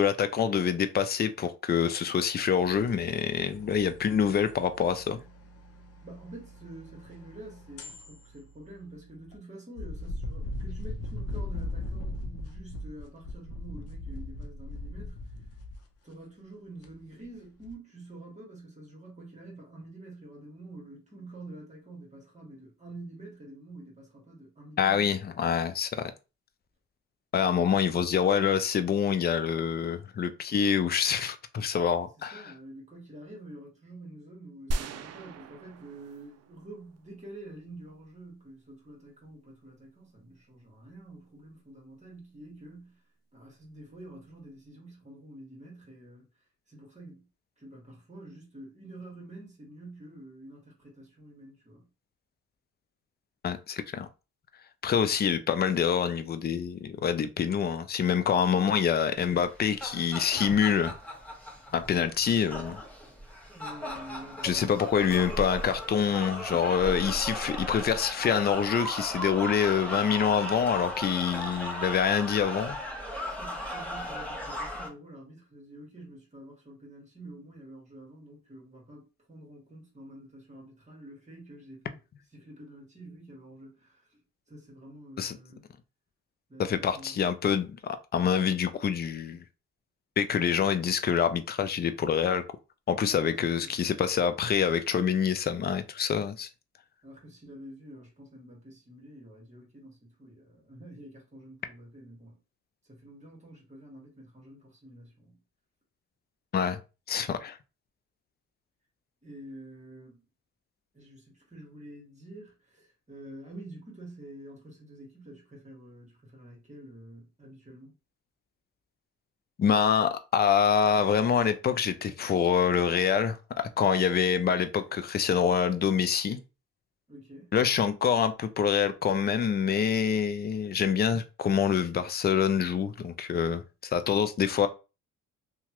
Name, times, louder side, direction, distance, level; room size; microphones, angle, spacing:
voice 1, 0.0-5.2 24.8-26.1 27.3-32.5 53.4-54.1 54.8-60.9 61.7-62.8 64.4-72.8 85.2-85.4 86.6-89.4 90.2-92.4 92.9-96.5 106.5-106.8 107.1-107.6 119.6-126.4 127.5-134.7, left 7 dB, 35° left, 0.4 m, -26 dB
sound 1, 2.6-9.4 9.8-15.8 16.8-17.2 17.6-17.7, left 1 dB, 55° left, 0.8 m, -39 dB
voice 2, 6.0-15.2 16.0-25.1 32.2-43.0 43.3-46.3 46.7-47.3 47.6-51.9 61.7-61.9 63.5-64.8 73.3-82.0 82.3-84.2 84.5-85.6 86.5-87.2 93.0-93.7 97.0-102.4 102.8-105.4 109.2-110.2 110.9-117.9 127.1-127.5, right 1 dB, 25° right, 1.5 m, -48 dB
sound 2, 34.7-37.0, right 1 dB, 55° right, 0.4 m, -36 dB
sound 3, 59.4-74.9, equal, 5° left, 1.2 m, -37 dB
2.8 x 2.3 x 2.9 m
cardioid pair, 90°, 30 cm